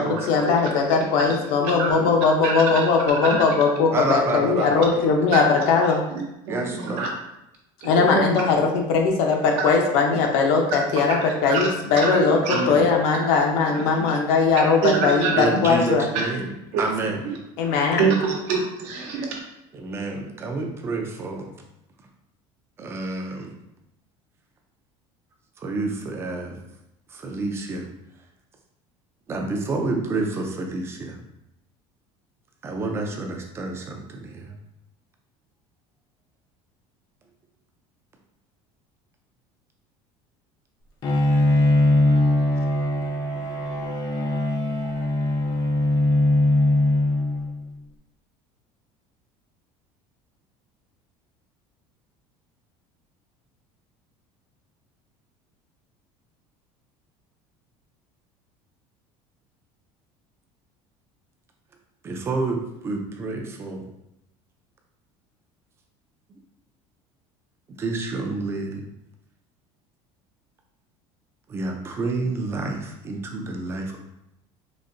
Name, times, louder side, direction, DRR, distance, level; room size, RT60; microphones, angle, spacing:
voice 1, 0.3-6.0 7.8-16.1 17.6-18.1, left 5 dB, 70° left, 1 dB, 0.7 m, -20 dB
voice 2, 2.4-2.7 3.3-3.4 5.3-5.4 6.1-6.2 6.5-7.1 7.8-8.4 9.6-9.7 11.0-11.1 11.5-11.7 12.0-12.6 13.7-14.1 14.8-15.3 16.7-17.1 18.0-19.4, right 5 dB, 70° right, 0 dB, 0.9 m, -25 dB
voice 3, 3.9-5.1 6.5-7.1 12.5-12.9 15.3-16.5 16.8-17.2 19.7-21.6 22.8-23.5 25.6-26.6 27.1-27.9 29.3-31.2 32.6-34.6 62.0-63.8 66.3-66.4 67.8-68.9 71.5-74.0, right 3 dB, 20° right, 2 dB, 0.4 m, -29 dB
Bowed string instrument, 41.0-47.7, left 1 dB, 35° left, 0.5 m, -21 dB
4.0 x 2.6 x 2.5 m, 0.85 s
cardioid pair, 160°, 12 cm